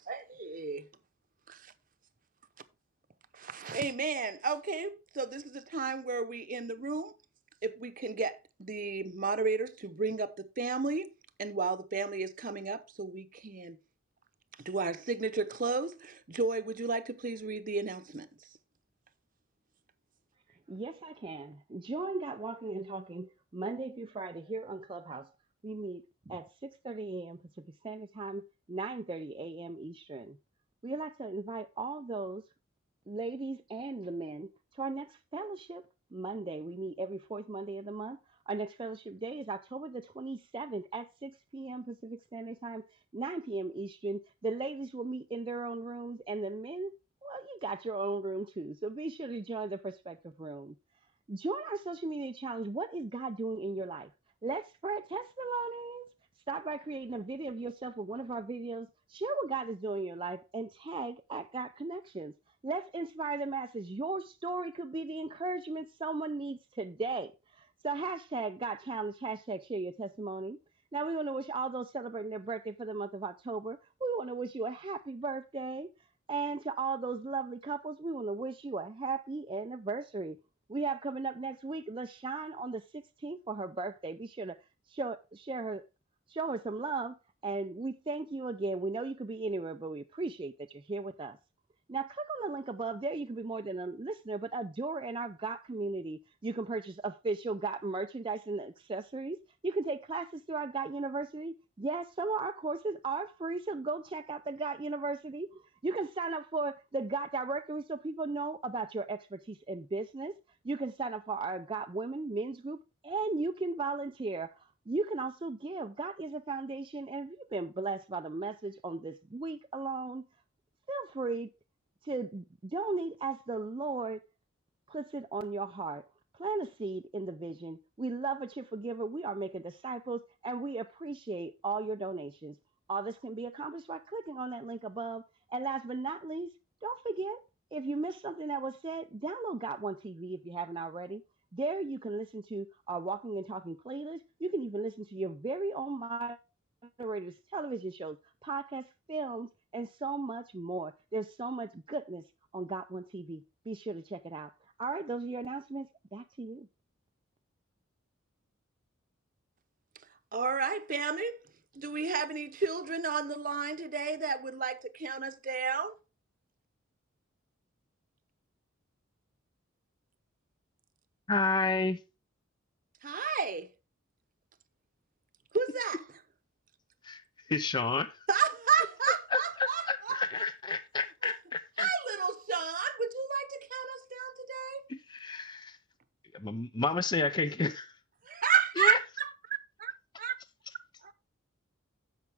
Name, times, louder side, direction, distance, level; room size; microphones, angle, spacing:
voice 1, 0.1-0.9 1.5-1.7 3.3-7.1 7.6-11.1 11.4-13.8 14.6-18.3 160.3-161.4 161.7-165.9 173.0-173.7 175.5-176.0 178.3-180.4 181.2-181.3 181.8-184.9 188.2-189.3 189.8-189.9 190.2-190.3, right 5 dB, 40° right, 0.8 m, -32 dB
voice 2, 20.7-25.3 25.6-27.4 27.8-30.4 30.8-32.4 33.1-35.8 36.1-38.2 38.5-42.9 43.1-47.0 47.2-50.7 51.3-54.1 54.4-56.1 56.5-62.3 62.6-70.6 70.9-75.9 76.3-80.4 80.7-84.6 84.9-85.9 86.3-87.2 87.4-91.4 91.9-110.3 110.6-120.3 120.9-121.5 122.0-124.2 124.9-126.1 126.3-132.6 132.9-135.2 135.5-136.5 136.8-137.4 137.7-141.2 141.5-146.4 146.8-152.2 152.5-154.5 154.8-156.7, right 3 dB, 25° right, 0.4 m, -36 dB
voice 3, 171.3-172.0 177.0-177.2 177.5-178.2 179.3-181.9 184.9-185.8 186.3-187.9 188.8-189.0, left 3 dB, 20° left, 0.6 m, -31 dB
10.5 x 7.4 x 3.4 m
head